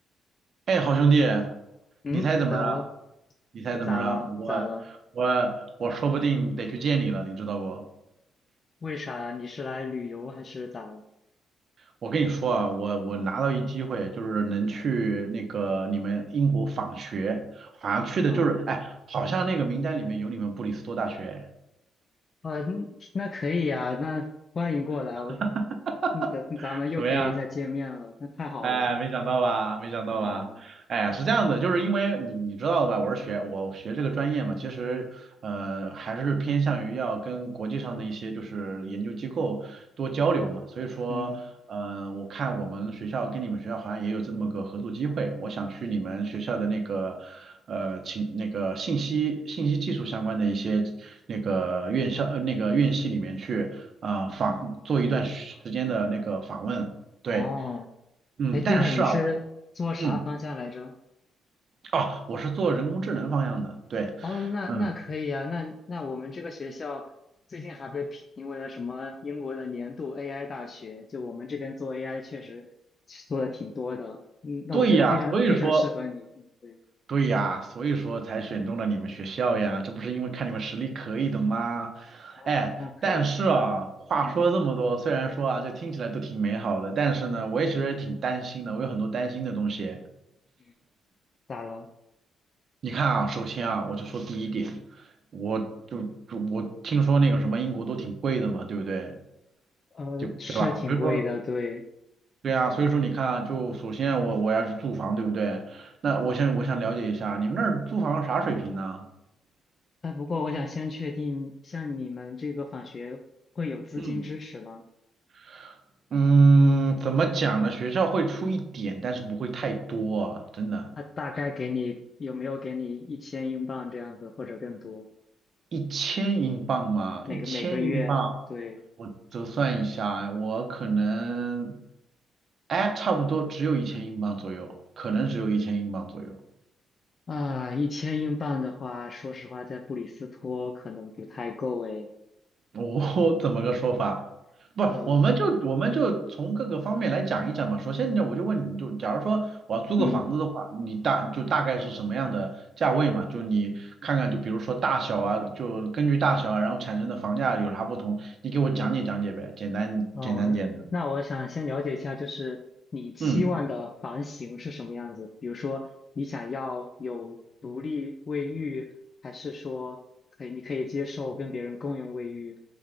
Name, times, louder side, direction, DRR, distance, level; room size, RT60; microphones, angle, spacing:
voice 1, 0.7-1.5 2.1-2.8 3.5-4.6 5.1-7.8 12.0-21.4 25.4-26.3 26.6-27.4 28.6-41.4 41.7-56.9 57.2-57.5 58.4-59.2 60.0-60.2 61.9-64.4 64.7-64.9 74.7-75.9 77.1-90.0 92.8-95.1 95.3-99.1 100.2-101.2 102.4-109.1 114.0-114.2 115.3-115.8 116.1-120.9 125.7-128.3 129.0-131.7 132.7-136.3 142.7-144.2 144.8-160.8 163.2-163.4, right 4 dB, 55° right, 5 dB, 0.7 m, -27 dB
voice 2, 2.0-2.9 3.9-4.8 8.8-11.0 13.1-13.4 18.3-18.6 22.4-24.3 24.5-25.4 26.1-28.8 30.1-30.6 41.1-41.4 57.3-57.9 58.5-59.4 59.7-60.9 64.2-67.1 67.5-72.7 73.1-76.8 82.4-83.3 84.2-84.4 91.5-91.9 99.9-101.8 110.0-113.2 113.6-114.8 121.0-125.1 127.3-128.1 128.5-128.8 137.3-142.1 144.9-145.4 150.0-150.2 160.1-160.6 160.9-162.6 162.9-165.9 166.2-168.9 169.2-170.0 170.4-172.6, left 4 dB, 40° left, 4 dB, 0.4 m, -33 dB
3.6 x 3.3 x 3.6 m, 0.85 s
cardioid pair, 90°, 0 cm